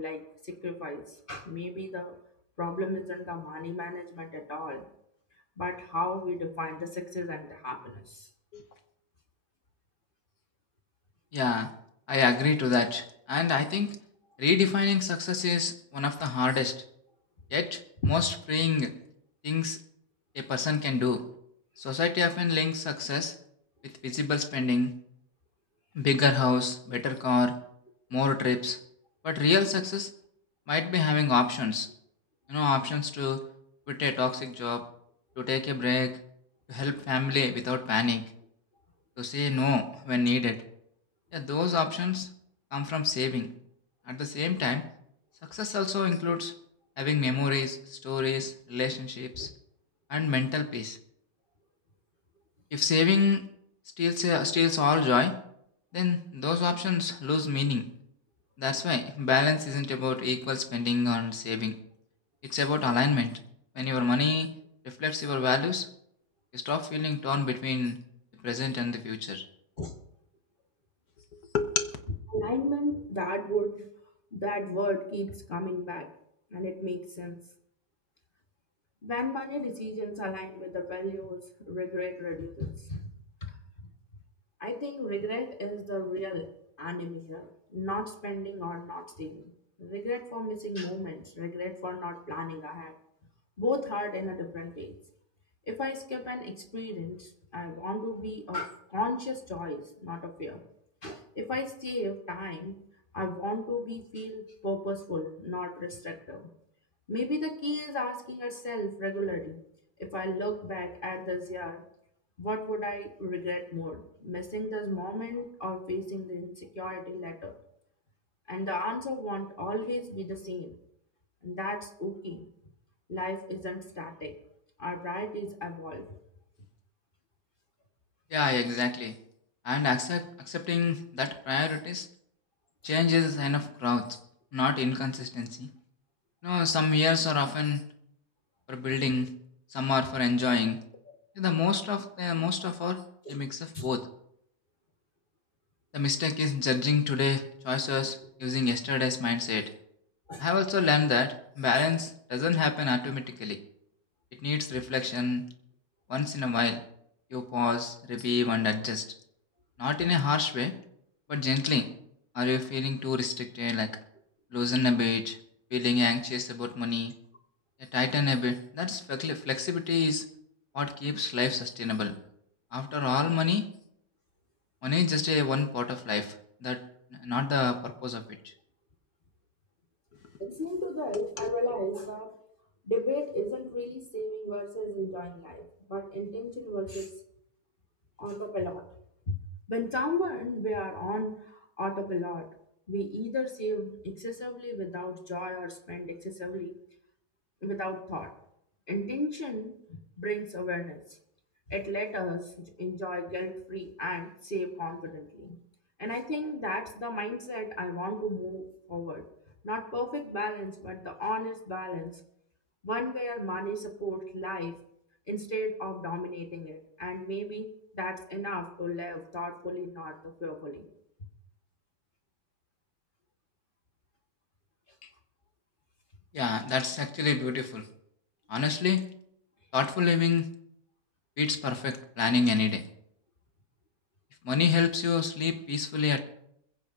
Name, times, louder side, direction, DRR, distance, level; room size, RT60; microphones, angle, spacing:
voice 1, 0.0-2.1 2.6-4.8 5.6-8.3 18.0-18.1 49.4-49.5 69.8-69.9 72.3-73.8 74.3-76.1 76.5-77.4 79.0-81.4 81.7-83.1 83.4-83.9 84.6-86.5 86.8-89.5 89.8-92.9 93.6-94.9 95.7-100.6 101.0-102.7 103.1-106.5 107.1-109.6 110.0-111.8 112.4-117.5 118.5-120.8 121.4-122.5 123.1-124.3 124.8-126.0 143.2-143.3 143.7-143.9 150.3-150.5 180.4-182.3 182.8-187.1 188.2-188.8 189.3-189.4 189.7-192.4 192.9-196.7 197.6-198.3 198.9-201.0 201.7-205.6 206.0-209.2 209.6-212.1 212.8-214.7 215.3-217.7 217.9-220.8, left 1 dB, 30° left, 3 dB, 1.3 m, -34 dB
voice 2, 11.3-11.7 12.1-14.0 14.4-16.8 17.5-17.8 18.1-18.9 19.4-19.8 20.3-21.2 21.8-23.3 23.8-24.9 25.9-27.5 28.1-28.8 29.2-30.1 30.7-31.9 32.5-33.4 33.9-34.8 35.4-36.1 36.7-38.2 39.2-40.6 41.3-42.3 42.7-43.5 44.1-44.8 45.5-46.5 47.0-49.5 50.1-51.0 52.7-53.4 54.0-55.4 55.9-57.9 58.6-61.7 62.4-63.4 63.8-64.5 64.8-65.9 66.5-68.0 68.4-69.5 71.3-72.0 128.3-129.2 129.6-132.1 132.8-134.2 134.5-135.7 136.4-137.8 138.7-139.3 139.7-140.8 141.4-143.0 143.3-144.0 145.9-149.7 150.4-153.6 154.4-155.4 156.1-156.8 157.3-159.1 159.8-160.7 161.3-161.9 162.3-163.9 164.5-165.4 165.7-167.1 167.9-170.2 170.7-172.2 172.7-173.6 174.8-176.3 176.6-176.8 177.1-178.4 181.1-181.5 226.3-227.8 228.5-229.0 229.7-230.5 231.4-232.8 234.4-236.2, left 5 dB, 60° left, 8 dB, 1.4 m, -27 dB
21.5 x 15.5 x 2.6 m, 0.74 s
omnidirectional pair, 2.1 m